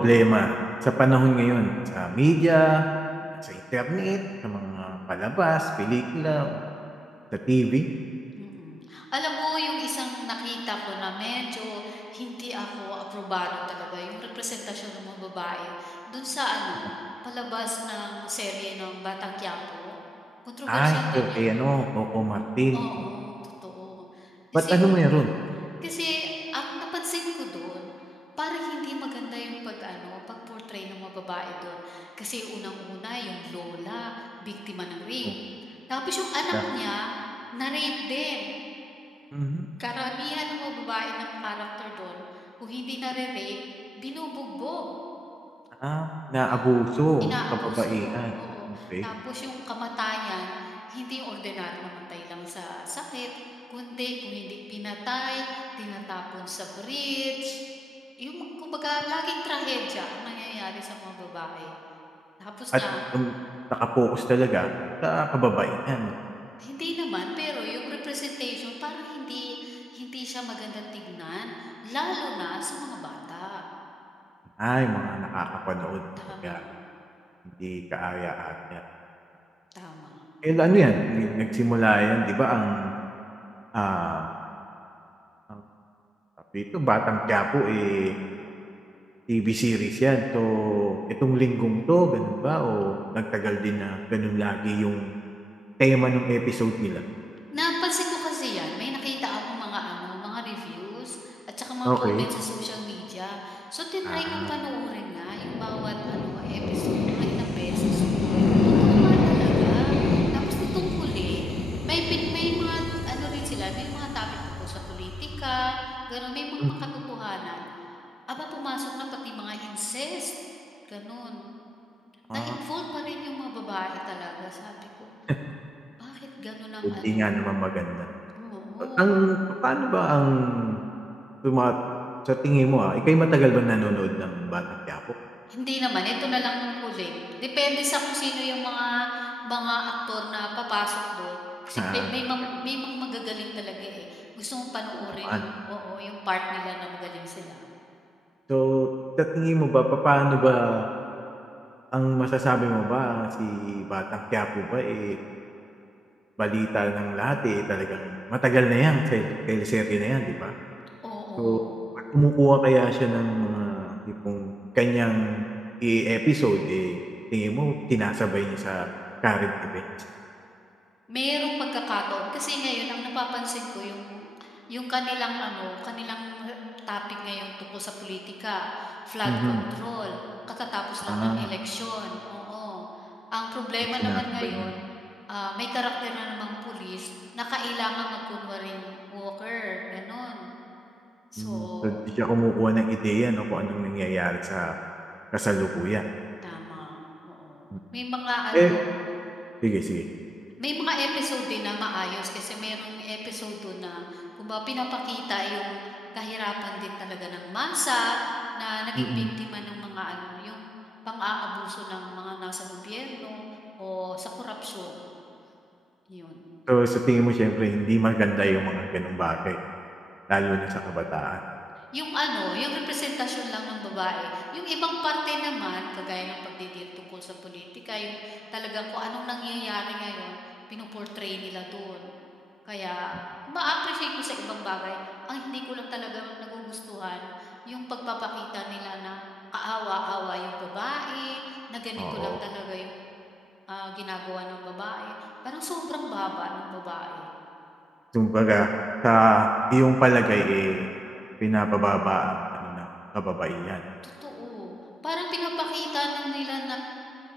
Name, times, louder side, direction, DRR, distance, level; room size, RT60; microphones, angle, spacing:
voice 1, 0.0-2.9 3.4-6.6 7.5-7.9 20.7-23.0 24.5-25.3 35.2-35.3 36.5-36.6 39.3-39.7 45.8-48.3 48.7-49.1 62.7-62.8 63.1-63.3 63.7-64.7 65.0-66.1 74.6-76.0 76.4-76.6 77.6-78.8 80.4-82.9 83.7-84.3 85.5-85.6 86.5-88.2 89.3-95.1 95.8-97.0 101.8-102.3 104.0-104.5 116.6-116.7 122.3-122.6 125.3-125.4 126.8-128.1 128.8-130.8 131.4-131.7 132.3-135.0 141.8-142.1 145.2-145.4 148.5-148.9 149.2-150.9 151.9-155.2 156.4-160.5 161.4-161.6 162.1-165.4 165.8-167.0 167.3-168.9 169.2-169.8 179.2-179.6 181.1-181.5 184.0-184.7 191.4-194.7 195.3-196.0 197.7-197.8 198.5-198.7 199.6-200.0 209.0-209.3 216.7-219.6 220.3-221.4 242.0-242.4 248.1-248.7 249.0-250.9 251.4-252.9 253.1-253.8, right 2 dB, 15° right, 4 dB, 0.5 m, -24 dB
voice 2, 4.8-5.1 8.4-16.8 17.2-20.0 20.4-21.6 22.7-24.8 25.8-35.3 35.6-38.5 39.8-43.6 44.0-45.0 46.5-46.9 47.2-57.6 58.2-61.7 62.4-63.0 66.6-73.7 76.2-76.7 79.7-80.2 88.1-88.4 97.5-111.5 111.8-116.7 117.1-120.3 120.9-121.5 122.3-125.2 126.0-127.3 128.4-129.2 135.5-137.1 137.4-141.4 141.7-147.6 161.0-161.7 171.1-176.6 176.9-180.2 180.6-184.8 185.3-190.5 191.3-192.0 196.4-197.0 197.2-198.8 200.6-208.2 208.5-210.7 211.0-213.4 213.8-215.1 216.1-216.5 221.9-232.1 232.6-239.2 239.5-243.1 243.7-247.3 254.2-254.8 255.0-256.8, left 1 dB, 25° left, 1 dB, 1.3 m, -33 dB
sound 1, 105.3-115.7, left 3 dB, 65° left, 1.2 m, -25 dB
8.8 x 7.5 x 4.7 m, 2.7 s
cardioid pair, 90°, 0 cm